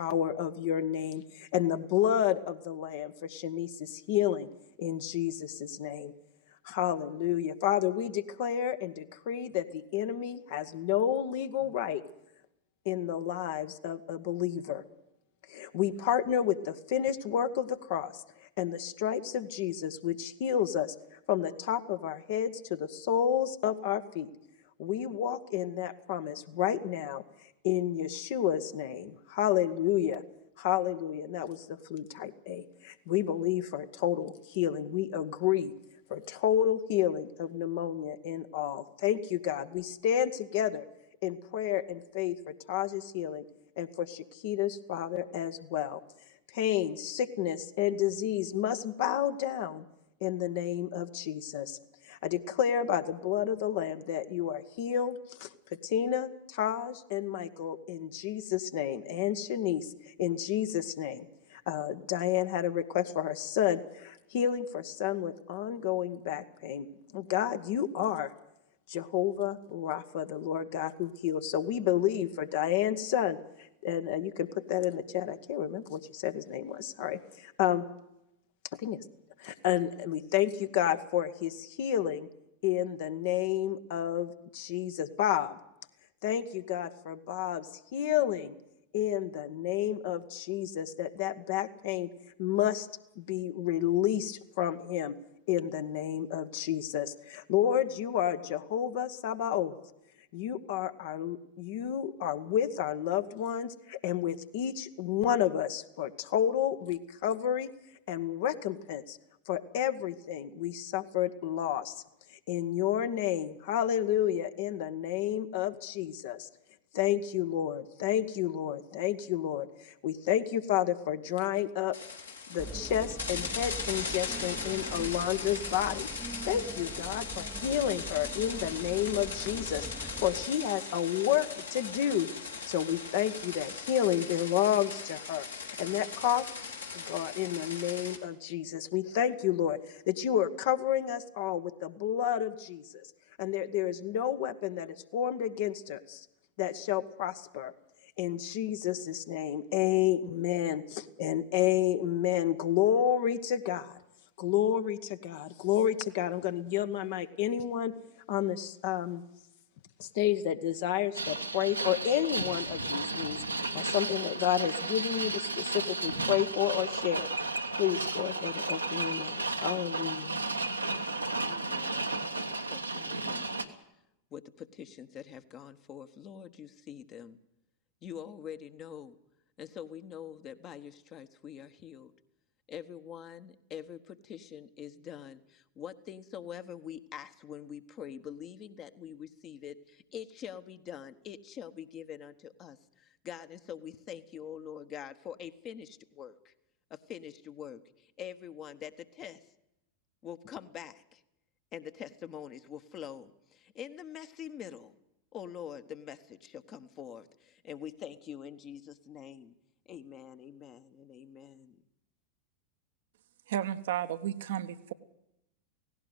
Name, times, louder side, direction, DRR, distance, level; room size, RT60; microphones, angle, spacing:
voice 1, 0.0-4.5 4.8-6.1 6.6-12.0 12.8-14.8 15.5-18.1 18.6-20.9 21.3-24.3 24.8-27.2 27.6-30.2 30.6-35.7 36.1-40.8 41.2-43.4 43.8-46.0 46.5-49.8 50.2-51.8 52.0-55.5 55.8-59.9 60.2-61.3 61.5-66.9 67.1-68.3 68.9-73.4 73.8-77.8 78.7-79.0 79.4-82.3 82.6-85.6 86.2-88.6 88.9-92.1 92.4-92.9 93.2-95.2 95.5-99.7 100.3-107.7 108.1-109.2 109.5-112.0 112.5-116.5 116.9-122.0 122.5-126.1 126.4-132.3 132.7-136.5 136.9-143.1 143.4-146.3 146.6-147.7 148.2-153.9 154.4-157.9 158.3-159.2 160.0-167.3 167.8-170.4, left 11 dB, 50° left, 11 dB, 1.2 m, -30 dB
sound 1, 121.9-138.2, left 5 dB, 75° left, 3.2 m, -39 dB
sound 2, 122.6-130.5, right 4 dB, 10° right, 0.8 m, -43 dB
sound 3, 161.1-173.6, right 2 dB, 85° right, 1.4 m, -33 dB
voice 2, 171.4-173.5 174.3-177.4 178.0-179.2 179.6-182.1 182.7-196.5 196.9-199.4 200.2-201.2 201.7-204.9 205.3-209.5 209.9-211.8, left 9 dB, 30° left, 11 dB, 1.3 m, -45 dB
voice 3, 213.5-214.9, right 11 dB, 60° right, 10 dB, 1.0 m, -33 dB
17.5 x 17.0 x 9.4 m, 0.84 s
figure-of-eight pair, 90°, 0 cm